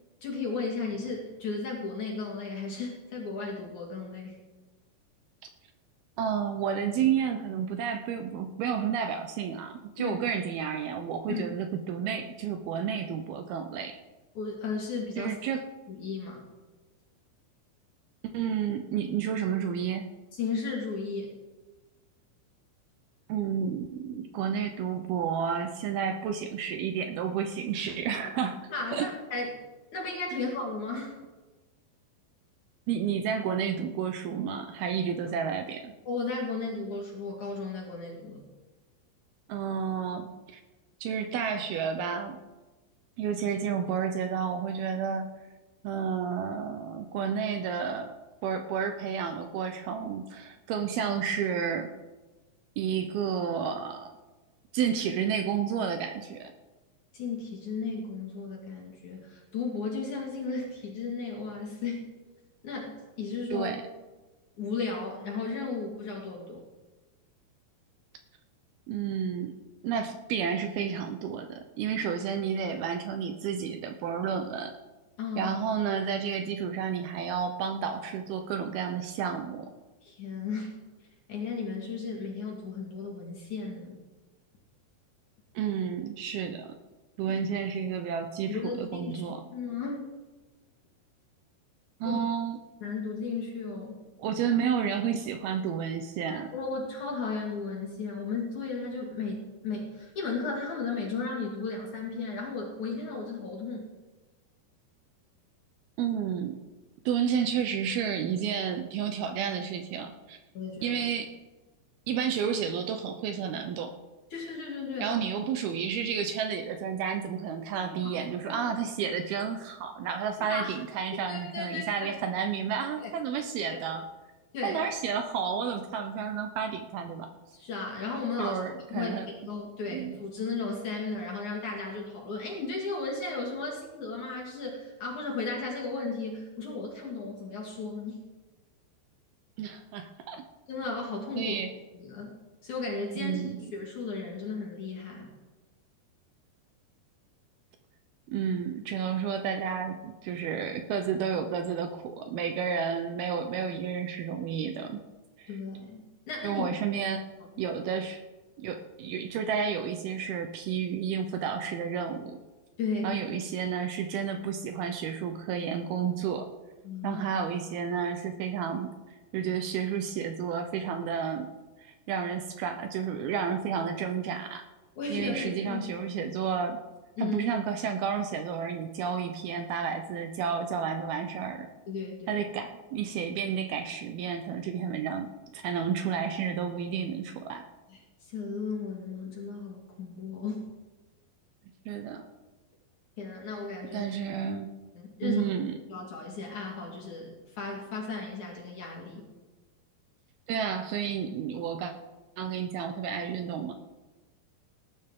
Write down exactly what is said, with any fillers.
就可以问一下，你是觉得在国内更累，还是在国外读博更累？嗯，我的经验可能不代不不没有什么代表性啊。就我个人经验而言，我会觉得这个读内就是国内读博更累。我呃是比较就是这，主义嘛，嗯，你你说什么主义？形式主义。嗯，国内读博现在不行使，一点都不行使。啊，那哎，那不应该挺好的吗？你你在国内读过书吗？还一直都在外边？我在国内读过书，我高中在国内读的。嗯，就是大学吧，尤其是进入博士阶段，我会觉得，嗯，国内的博博士培养的过程更像是一个进体制内工作的感觉。进体制内工作的感觉，读博就像进了体制内，哇塞！那也就是说对，无聊，然后任务不知道多不多。嗯，那必然是非常多的，因为首先你得完成你自己的博士论文，然啊，后呢，在这个基础上，你还要帮导师做各种各样的项目。天啊，哎，那你们是不是每天要读很多的文献呢？嗯，是的，读文献是一个比较基读得础的工进去作。吗？我觉得嗯，难读进去哦。我觉得没有人会喜欢读文献。我我超讨厌读文献，我们作业他就每每一门课，他恨不得每周让你读两三篇，然后我我一天到晚我就头痛。嗯，读文献确实是一件挺有挑战的事情，我也觉因得，为一般学术写作都很晦涩难懂，对对对对对，然后你又不属于是这个圈子里的专家，你怎么可能看到第一眼就说啊他写的真好？哪怕他发在顶刊上，你可能一下子也很难明白啊他怎么写的，他哪儿对，写的好，我怎么看不出来他能发顶刊，对吧？是啊。然后我们老师就是可能会都对组织那种 seminar，然后让大家就讨论，哎，你对这个文献有什么心得吗？就是啊，或者回答一下这个问题。我说我都看不懂，我怎么要说呢？真的好痛苦，所以所以我感觉坚持嗯学术的人真的很厉害。嗯，只能说大家就是各自都有各自的苦，每个人没有没有一个人是容易的。对，那那你就我身边有的是有有，就是大家有一些是疲于应付导师的任务，然后对，有一些呢是真的不喜欢学术科研工作，然后还有一些呢是非常就觉得学术写作非常的让人 stra，就是让人非常的挣扎，我也觉得，因为实际上学术写作它不是嗯，像高像高中写作文，你交一篇八百字，交交完就完事儿了，对对对，它得改，你写一遍你得改十遍，可能这篇文章才能出来，甚至都不一定能出来。写论文嘛，真的好恐怖哦！是的，天呐，那我感觉，但是，嗯，日常嗯，要找一些爱好，就是发发散一下这个压力。对啊，所以你我刚刚跟你讲，我特别爱运动嘛，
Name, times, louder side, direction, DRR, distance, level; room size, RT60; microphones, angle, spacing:
voice 1, 0.2-4.4 10.0-10.4 11.3-11.4 14.3-15.4 15.9-16.4 20.3-21.4 28.7-29.5 29.9-31.1 36.1-38.4 57.1-62.1 62.6-63.7 64.6-66.6 75.2-75.6 80.0-80.8 81.3-84.0 88.5-89.2 89.5-90.1 92.0-92.2 92.8-93.9 96.3-103.9 110.5-111.0 114.3-115.1 117.8-118.2 118.4-118.7 120.4-120.8 121.2-122.1 123.0-123.1 123.7-123.8 124.5-124.8 127.5-128.6 128.9-129.2 129.5-138.2 140.7-141.6 141.9-142.4 142.6-145.3 155.5-156.7 162.8-163.2 166.8-167.2 175.0-175.9 177.2-177.4 181.9-182.4 187.9-188.0 188.3-190.6 193.2-194.0 194.9-195.4 195.9-199.2, left 4 dB, 50° left, -1 dB, 2.8 m, -35 dB
voice 2, 6.2-14.0 15.2-15.6 18.3-20.1 23.3-28.6 28.9-29.1 32.9-35.9 39.5-40.6 41.0-42.4 43.2-45.3 45.8-48.1 48.4-51.9 52.8-54.1 54.7-56.5 63.5-63.8 68.9-69.5 69.8-74.7 75.4-79.7 85.6-86.8 87.2-89.4 92.0-92.6 94.2-96.5 106.0-106.6 107.1-110.4 110.8-111.3 112.1-113.9 115.0-124.0 124.6-127.3 128.4-129.3 129.9-130.2 139.6-140.4 141.4-141.7 143.2-143.6 148.3-155.0 155.4-155.6 156.4-157.2 157.6-158.2 158.6-162.4 163.0-166.5 167.0-168.9 169.3-171.5 171.8-174.6 175.1-176.8 177.2-181.7 182.3-187.7 191.9-192.2 193.9-194.7 195.2-195.7 200.5-201.9 202.4-203.7, right 7 dB, 75° right, 7 dB, 2.3 m, -31 dB
18.5 x 12.5 x 3.7 m, 1.2 s
omnidirectional pair, 5.2 m